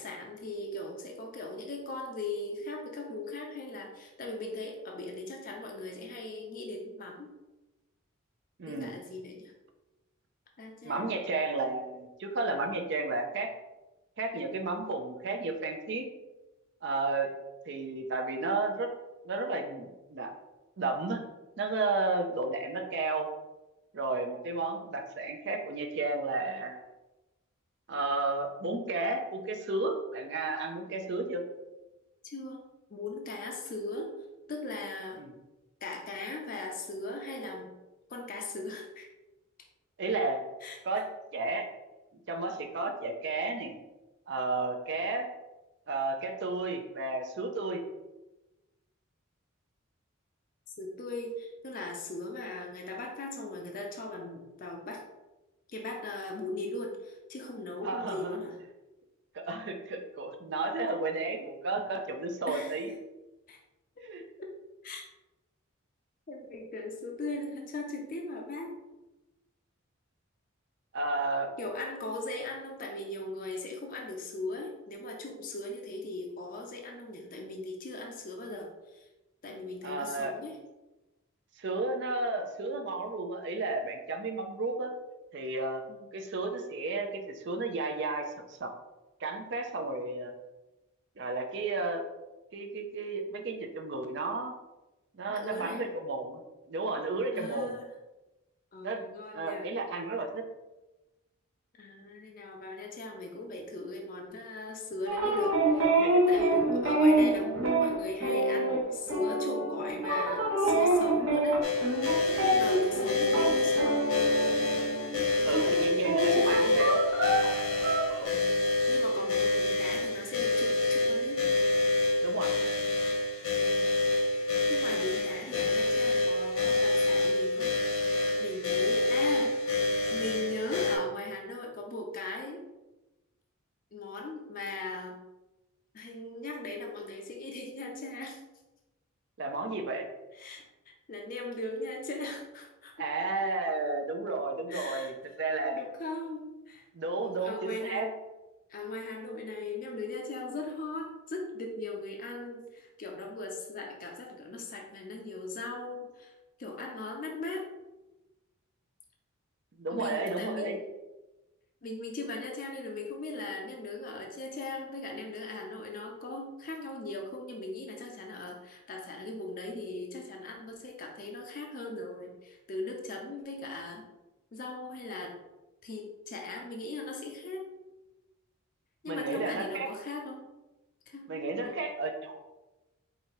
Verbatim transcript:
Sản thì, kiểu, sẽ có, kiểu, những cái con gì khác với các vùng khác hay là tại vì mình thấy ở biển thì chắc chắn mọi người sẽ hay nghĩ đến mắm. Với cả Ừm. gì nữa nhỉ? Nha Mắm Nha Trang. Trang là trước hết là mắm Nha Trang là khác khác nhiều cái mắm vùng khác như Phan Thiết. Ờ, thì tại vì nó rất nó rất là đậm đậm á, nó có độ đạm nó cao. Rồi một cái món đặc sản khác của Nha Trang là ờ, bún cá bún cá sứa. Bạn à, ăn bún cá sứa chưa? Chưa, bún cá sứa, tức là Ừ. cả cá và sứa hay là con cá sứa? Ý là có chả, trong đó sẽ có chả cá nè, ờ, cá ờ, cá tươi và sứa tươi. Sứa tươi, tức là sứa mà người ta bắt phát xong rồi người ta cho vào vào bát, cái bát à, bún đi luôn chứ không nấu không gì luôn hả? Cô- nói thế hơi quay đáng, cũng có có trụng nước sôi tí. Em mình tưởng sứa tươi là cho trực tiếp vào bát. Ờ, Kiểu ăn có dễ ăn không, tại vì nhiều người sẽ không ăn được sứa ấy. Nếu mà trụng sứa như thế thì có dễ ăn không nhỉ, tại mình thì chưa ăn sứa bao giờ, tại vì mình thấy nó ờ, sống ấy. sứa nó sứa nó ngon lắm luôn á, ý là bạn chấm với mắm ruốc á thì ờ, Ừ. cái sứa nó sẽ cái thịt sứa nó dai dai sật sật, cắn phát xong rồi ờ, rồi là cái ờ, cái cái cái mấy cái dịch trong người nó nó Nó nó ứa bắn ra ra. trong mồm á. Đúng rồi, nó ứa ra trong mồm. À, ờ, Nó ngon ờ, ý nha. là ăn rất là thích. À, nên nào vào Nha Trang mình cũng phải thử cái món à, sứa đấy mới được, tại vì ở ngoài này là mọi người hay ăn sứa trộn gỏi mà sứa sống luôn ấy, bào từ sống từ bên ngoài trong. Ừ, ở Nha Trang thì cũng ăn thế. Nhưng mà còn cái bún cá thì nó sẽ được trụng trụng hơn ấy. Đúng rồi. Nhưng ngoài bún cá thì ở Nha Trang có đặc sản gì không? Mình thấy à, mình nhớ ở ngoài Hà Nội có một cái món mà hay nhắc đến là mọi người sẽ nghĩ đến Nha Trang, Là món gì vậy? là nem nướng Nha Trang. À, đúng rồi, đúng rồi, thực ra là Đúng không? đúng đúng Ở chính ngoài xác. ở ngoài Hà Nội này nem nướng Nha Trang rất hot, rất được nhiều người ăn, kiểu nó vừa lại cảm giác kiểu nó sạch này, nó nhiều rau, kiểu ăn nó mát mát. Đúng rồi Mình đấy, đúng tại rồi đấy. mình mình mình chưa vào Nha Trang nên là mình không biết là nem nướng ở Nha Trang với cả nem nướng ở Hà Nội nó có khác nhau nhiều không, nhưng mình nghĩ là chắc chắn là ở đặc sản ở cái vùng đấy thì chắc chắn ăn nó sẽ cảm thấy nó khác hơn rồi, từ nước chấm với cả rau hay là thịt chả mình nghĩ là nó sẽ khác, nhưng Mình mà nghĩ theo là bạn nó thì nó khác. có khác không? Khác Mình nghĩ nó đúng khác không? ở chỗ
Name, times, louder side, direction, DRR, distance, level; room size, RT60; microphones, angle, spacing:
voice 1, 0.0-7.3 8.6-9.5 10.6-11.1 32.2-32.6 32.9-34.1 34.5-35.2 35.8-37.7 38.1-39.1 40.6-40.8 50.8-55.0 55.7-58.6 62.5-62.7 63.5-63.6 64.4-64.5 64.8-65.1 66.3-68.7 71.6-79.1 79.4-80.6 85.9-86.1 95.3-95.9 97.3-97.9 98.7-99.7 101.8-105.9 106.3-111.6 112.3-114.0 115.4-116.8 118.2-118.6 118.9-121.4 123.5-123.8 124.7-127.7 128.4-132.6 133.9-135.2 135.9-138.4 140.3-140.6 141.1-142.9 144.7-145.1 145.7-146.8 147.2-148.1 148.7-156.3 156.6-157.6 159.9-160.8 161.8-174.0 174.5-175.3 175.8-177.6 179.0-180.4 181.1-181.3 181.6-181.8, left 2 dB, 40° left, 1 dB, 0.5 m, -39 dB
voice 2, 8.6-8.9 10.8-13.5 14.2-16.1 16.8-17.3 17.7-18.9 19.2-20.3 20.8-21.2 21.6-23.3 23.9-26.8 27.9-31.4 35.2-35.3 40.0-40.4 40.8-41.1 41.3-41.7 42.3-43.8 44.3-45.3 45.9-47.8 57.8-58.4 59.3-63.0 64.0-64.2 70.9-71.5 79.8-80.4 81.6-84.9 85.3-85.8 86.1-88.7 89.2-90.3 91.2-92.0 92.5-94.5 95.1-96.4 96.7-97.8 98.8-99.0 99.3-100.4 106.0-106.2 115.4-117.0 122.2-122.5 139.4-140.1 143.0-145.9 146.9-148.1 159.8-160.8 179.1-179.9 181.3-182.4, right 3 dB, 55° right, 5 dB, 0.5 m, -32 dB
sound 1, 105.1-115.3 115.5-118.3, right 1 dB, 80° right, 1.0 m, -27 dB
sound 2, 111.6-131.0, left 2 dB, 80° left, 1.0 m, -27 dB
4.8 x 2.7 x 3.0 m, 1.1 s
head